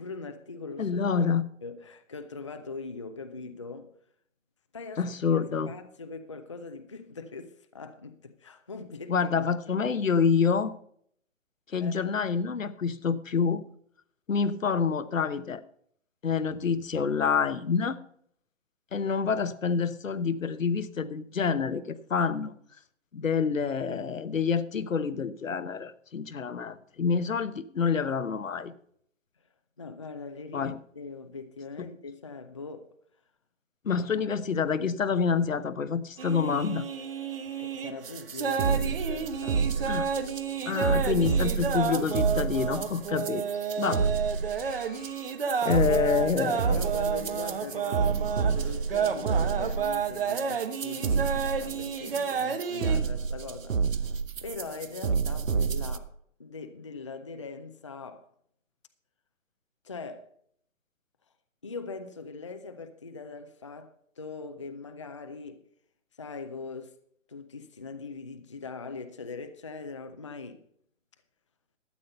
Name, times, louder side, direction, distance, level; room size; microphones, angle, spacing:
voice 1, 0.0-1.2 1.6-3.9 4.7-9.3 9.7-9.9 11.8-11.9 29.8-32.9 34.0-34.1 37.6-39.9 40.6-41.0 46.0-46.3 46.7-54.1 54.4-56.1 56.4-58.3 59.8-60.3 61.6-65.7 66.2-66.9 67.3-70.6, left 4 dB, 25° left, 0.5 m, -41 dB
voice 2, 0.8-1.5 5.0-5.7 9.1-10.7 11.7-13.6 14.3-15.6 16.2-18.0 18.9-22.5 23.1-28.7 30.5-30.8 33.8-36.8 39.9-40.1 40.7-43.4 43.8-44.1 44.6-45.0 45.6-46.8, left 6 dB, 90° left, 1.0 m, -27 dB
sound 1, 36.2-53.0, right 6 dB, 45° right, 1.2 m, -31 dB
sound 2, 38.0-56.0, right 5 dB, 85° right, 0.9 m, -29 dB
12.5 x 8.4 x 5.4 m
hypercardioid pair, 155°, 38 cm